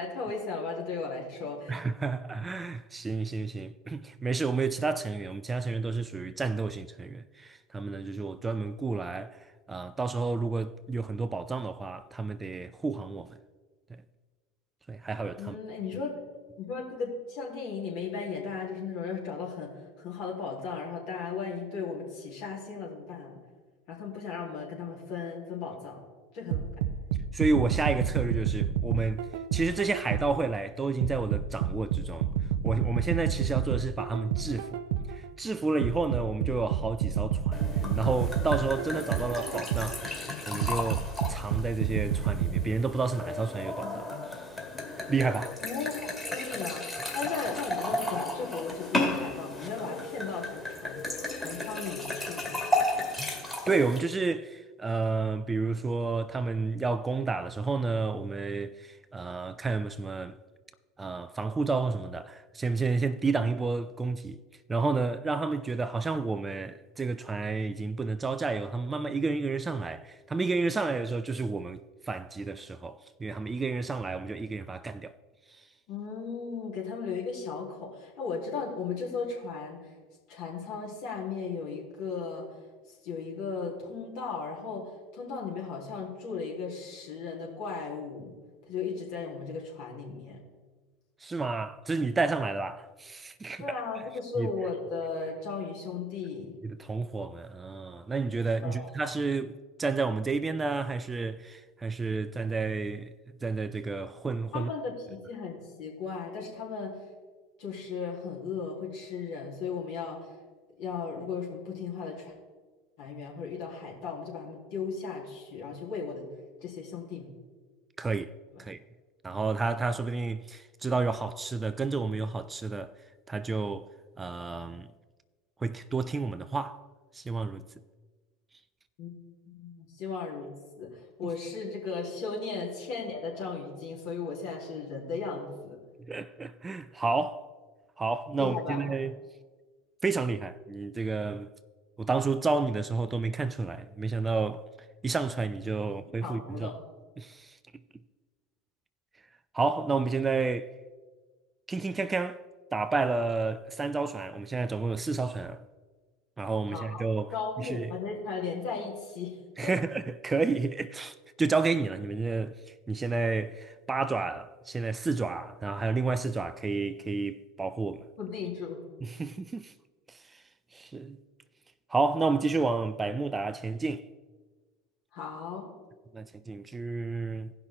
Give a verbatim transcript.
太危险了吧？这对于我来说。行行行，没事，我们有其他成员，我们其他成员都是属于战斗型成员，他们呢就是我专门雇来，啊、呃，到时候如果有很多宝藏的话，他们得护航我们，对，所以还好有他们。嗯，哎你说你说这个像电影里面一般演，大家就是那种要是找到很很好的宝藏，然后大家万一对我们起杀心了怎么办啊？然后他们不想让我们跟他们分分宝藏，这可怎么办？所以我下一个策略就是，我们其实这些海盗会来都已经在我的掌握之中。我我们现在其实要做的是把他们制服，制服了以后呢，我们就有好几艘船，然后到时候真的找到了宝藏，我们就藏在这些船里面，别人都不知道是哪一艘船有宝藏，厉害吧？哦，真的吗？那这样这样我们把制服的是海盗，我们要把他骗到船船舱里去。对，我们就是。呃，比如说他们要攻打的时候呢，我们呃看有没有什么呃防护罩或什么的，先先先抵挡一波攻击，然后呢让他们觉得好像我们这个船已经不能招架以后，他们慢慢一个人一个人上来，他们一个人一个人上来的时候，就是我们反击的时候，因为他们一个人上来，我们就一个人把他干掉。嗯，给他们留一个小口。哎，我知道我们这艘船船舱下面有一个有一个通道，然后通道里面好像住了一个食人的怪物，它就一直在我们这个船里面。是吗？这是你带上来的吧？对啊，这个是我你的章鱼兄弟。你的同伙们啊，那你觉得你觉得他是站在我们这一边呢，还是还是站在站在这个混混？他们的脾气很奇怪，但是他们就是很饿，会吃人，所以我们要要如果有什么不听话的船船员或者遇到海盗，我们就把他们丢下去，然后去喂我的这些兄弟们。可以可以，然后他他说不定知道有好吃的，跟着我们有好吃的，他就呃会多听我们的话，希望如此。嗯，希望如此。我是这个修炼千年的章鱼精，所以我现在是人的样子。好，好，那我们现厉害吧？在非常厉害，你这个我当初招你的时候都没看出来，没想到一上船你就恢复原状。差不多。好，那我们现在铿铿锵锵打败了三艘船，我们现在总共有四艘船啊，然后我们现在好，就招募把继续 这些船连在一起。可以，就交给你了。你们这，你现在八爪，现在四爪，然后还有另外四爪可以可以保护我们。固定住。是，好，那我们继续往百慕达前进。好。那前进去。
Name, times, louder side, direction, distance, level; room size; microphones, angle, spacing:
voice 1, 0.0-1.8 15.4-16.2 16.6-23.4 23.9-26.0 26.3-26.8 45.6-52.6 75.9-79.9 80.3-82.5 82.9-88.3 88.6-90.4 93.6-96.5 98.6-98.9 104.5-107.0 107.6-110.3 110.8-112.3 113.0-116.3 116.6-117.3 118.5-118.6 129.0-135.8 138.4-138.9 145.8-145.9 146.2-146.7 156.7-157.0 157.3-159.3 159.6-159.7 168.2-168.8 175.1-175.7, left 5 dB, 60° left, 3.3 m, -36 dB
voice 2, 1.7-9.4 9.7-13.4 13.9-14.0 14.9-15.6 27.3-29.3 29.5-32.3 32.6-34.8 35.1-37.6 38.0-40.0 40.5-44.5 45.1-45.6 53.7-60.4 61.0-64.4 64.7-75.1 75.5-75.6 91.2-93.8 94.4-94.5 96.6-103.1 103.4-104.7 118.0-118.3 118.6-118.8 119.2-122.9 123.3-123.9 124.2-124.9 125.6-126.8 127.1-127.6 136.1-137.5 138.0-139.1 140.0-141.5 142.0-144.6 145.0-146.7 147.2-147.6 149.5-150.7 151.7-152.4 152.7-155.6 156.4-157.9 159.6-168.1 169.0-169.7 170.1-170.4 170.7-171.2 171.9-174.0 176.1-177.5, right 4 dB, 20° right, 0.4 m, -31 dB
sound 1, 26.5-30.5 31.0-35.3 35.8-40.1 40.6-42.7, right 9 dB, 70° right, 0.6 m, -29 dB
Pouring wine, 37.5-54.0, left 1 dB, 10° left, 2.2 m, -34 dB
17.0 x 5.8 x 3.7 m
hypercardioid pair, 75°, 0 cm